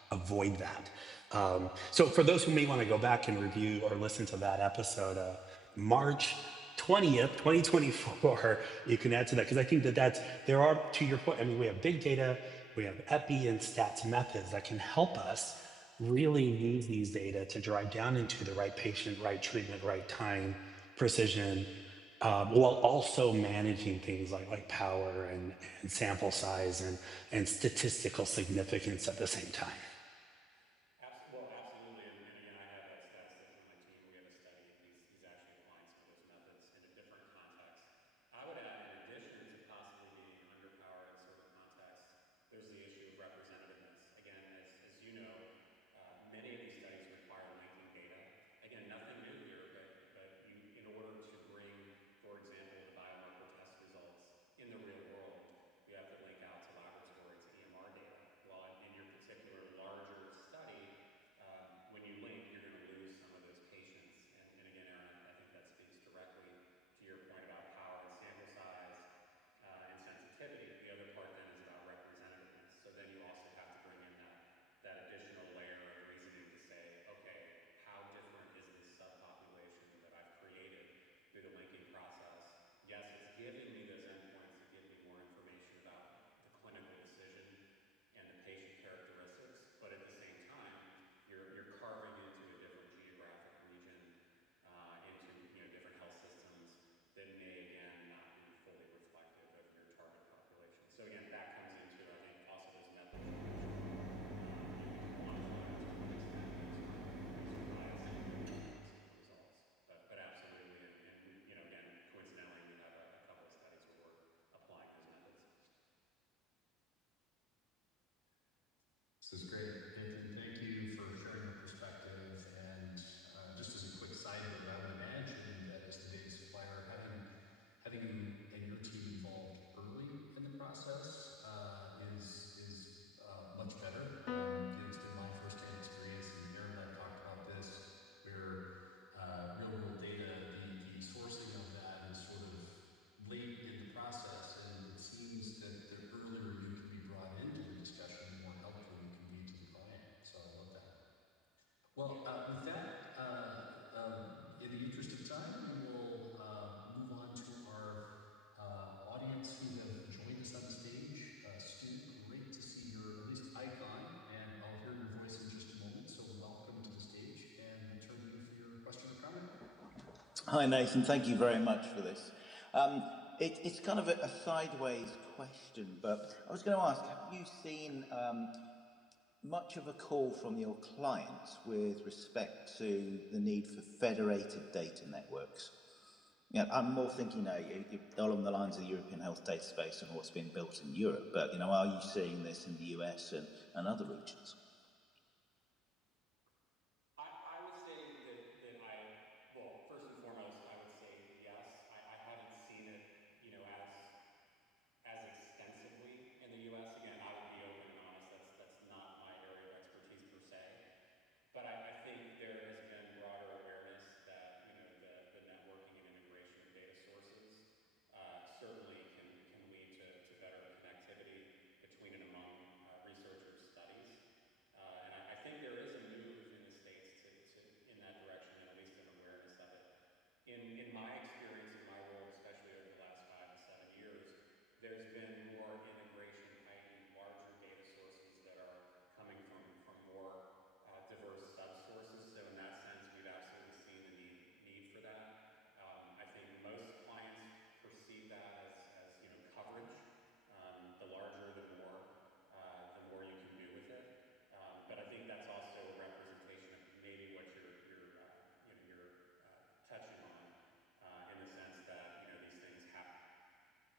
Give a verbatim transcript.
avoid that. Um, so for those who may want to go back and review or listen to that episode, uh, March twentieth, twenty twenty-four, you can add to that, because I think that that's, there are, to your point, I mean, we have big data, we have epi and stats methods that can help us really use these data to drive down into the right patient, right treatment, right time, precision, um, while also managing things like, like power and, and sample size and, and statistical significance at the same time. Well, absolutely. And, and again, I have a statistician on my team. We have a study, and he's, he's actually applying some of those methods in a different context. I would add, in addition to possibly being underpowered in certain contexts, there's the issue of representativeness. Again, as, as you know, uh, many of these studies require linking data. Again, nothing new here, but, but you, in order to bring, for example, the biomarker test results in the real world, you have to link out to laboratory, to E M R data. Well, in your particular larger study, um, when you link, you're going to lose some of those patients. And, and again, Aaron, I think that speaks directly to your point about power and sample size uh, and sensitivity. The other part then is about representativeness. So then you also have to bring in that, that additional layer of reasoning to say, okay, how different is this subpopulation that I've created through the linking process? Yes, it's giving me those endpoints to give me more information about the clinical decision and the patient characteristics, but at the same time, you're, you're carving into a different geographic region, uh, into you know, different health systems that may, again, not be fully reflective of your target population. So again, that comes into, I think, also those methods. But, but absolutely, and, and you know, again, coincidentally, we have a, a couple of studies where we're applying those methods. This is great, Nathan. Thank you for sharing your perspective. And uh, just as a quick side note, I would imagine that as the data supplier, having having you and your team involved early in the process uh, is is uh, much better. Um, it's been my firsthand experience, and Aaron and I talked about this, where uh, real world data, the, the sourcing of that is sort of late in the process, and it seems that the earlier you can be brought into the discussion, the more helpful you can be to the client. So I love that. Well, uh, with that, uh, um, in the interest of time, we will uh, move on to our uh, audience who have joined us on stage. Uh, Stu, great to see your at least icon, and I'll hear your voice in just a moment. So welcome to the stage, and turn to you for your question or comment. Hi, Nathan. Thank you very much for this. Um, it, it's kind of a, a sideways question, but I was going to ask, have you seen um, much of a call from your clients with respect to the need for federated data networks? You know, I'm more thinking now you, you, along the lines of the European Health Data Space and what's being built in Europe, but you know, are you seeing this in the U S and, and other regions? I, I would say that, that I, well, first and foremost, I would say yes. I, I haven't seen it, you know, as as extensively in the U S. Again, I would be open and honest, that's that's not my area of expertise per se. But I, I think there has been broader awareness that, you know, the, the networking and integration of data sources uh, certainly can, can lead to, to better connectivity between and among uh, researchers' studies. Uh, and I, I think there is a move in the States to, to, in that direction, and at least an awareness of it. In, in my experience, in my role, especially over the last five to seven years, there's been more integration, that is larger data sources that are coming from, from more uh, diverse subsources. So in that sense, we've absolutely seen the need, need for that. Um, I think most clients perceive that as, as you know, coverage. Um, the larger, the more, uh, the more you can do with it. Um, but I think that's also a representation of maybe what you're, you're, uh, you know, you're uh, touching on, uh, in the sense that, you know, these things have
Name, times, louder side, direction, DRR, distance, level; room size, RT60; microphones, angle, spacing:
voice 1, 0.1-6.5 6.8-20.5 21.0-21.7 22.2-29.9, right 5 dB, 30° right, 10 dB, 0.6 m, -33 dB
voice 2, 30.5-42.1 42.5-48.3 48.6-55.5 55.9-69.2 69.6-74.4 74.8-81.0 81.3-87.6 88.1-90.9 91.3-114.2 114.5-115.7 148.8-149.0 152.1-152.3 177.9-178.0 197.2-203.0 203.3-204.1 205.0-211.2 211.5-217.6 218.1-224.2 224.7-230.1 230.5-234.4 234.8-240.4 240.8-250.1 250.5-252.2 252.5-260.5 261.0-263.0, right 2 dB, 80° right, -3 dB, 2.6 m, -57 dB
Mechanisms, 103.1-108.6, right 1 dB, 65° right, 4.0 m, -46 dB
voice 3, 119.2-132.9 133.2-142.8 143.2-150.9 152.0-152.9 153.1-158.3 158.5-169.5, left 4 dB, 75° left, 0 dB, 2.2 m, -49 dB
Piano, 134.3-140.9, left 6 dB, 55° left, 1.1 m, -52 dB
voice 4, 169.8-173.1 173.4-178.5 179.4-185.7 186.0-186.2 186.5-194.5, left 1 dB, 5° left, 7 dB, 1.3 m, -39 dB
14.5 x 10.0 x 9.7 m, 2.3 s
figure-of-eight pair, 60°, 0 cm